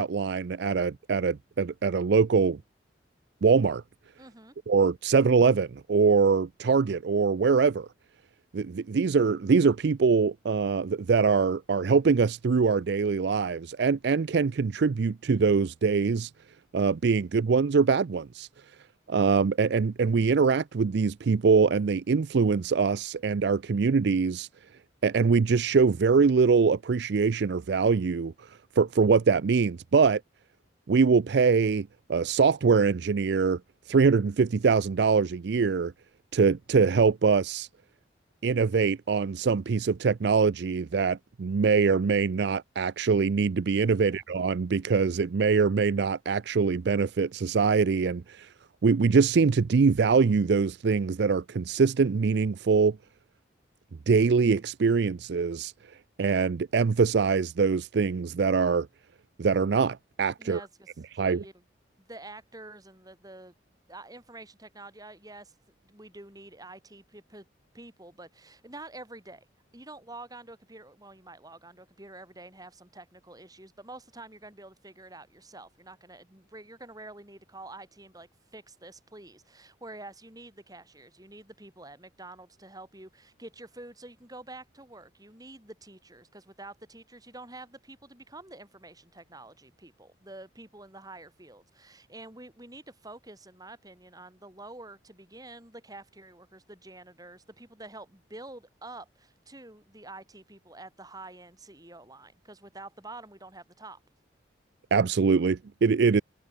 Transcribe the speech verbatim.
line at a at a at, at a local Walmart mm-hmm. or seven eleven or Target or wherever. These are these are people uh, that are are helping us through our daily lives and and can contribute to those days uh, being good ones or bad ones. Um, and and we interact with these people and they influence us and our communities, and we just show very little appreciation or value for for what that means. But we will pay a software engineer three hundred fifty thousand dollars a year to to help us innovate on some piece of technology that may or may not actually need to be innovated on because it may or may not actually benefit society. And we, we just seem to devalue those things that are consistent, meaningful, daily experiences and emphasize those things that are that are not actor yes, and high. The actors and the, the uh, information technology, uh, yes, we do need I T people, but not every day. You don't log onto a computer. Well, you might log onto a computer every day and have some technical issues, but most of the time you're going to be able to figure it out yourself. You're not going to. You're going to rarely need to call I T and be like, "Fix this, please." Whereas you need the cashiers, you need the people at McDonald's to help you get your food so you can go back to work. You need the teachers, because without the teachers, you don't have the people to become the information technology people, the people in the higher fields. And we we need to focus, in my opinion, on the lower to begin, the cafeteria workers, the janitors, the people that help build up to the I T people at the high-end C E O line, because without the bottom, we don't have the top. Absolutely. It, it is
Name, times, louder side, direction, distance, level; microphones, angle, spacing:
voice 1, 0.0-2.6 3.4-3.8 4.7-7.9 8.5-16.3 16.7-18.5 19.1-24.5 25.0-28.3 28.8-30.2 30.9-33.6 33.9-35.9 36.3-37.7 38.4-48.5 48.8-53.0 54.1-55.7 56.2-58.9 59.4-60.6 61.1-61.4 104.9-106.2, right 5 dB, 65° right, 0.4 m, -23 dB
voice 2, 4.2-4.5 43.9-44.2 60.4-60.9 61.2-61.6 62.0-63.5 63.9-65.5 65.8-67.5 67.7-69.5 69.7-104.0, right 2 dB, 20° right, 6.8 m, -47 dB
head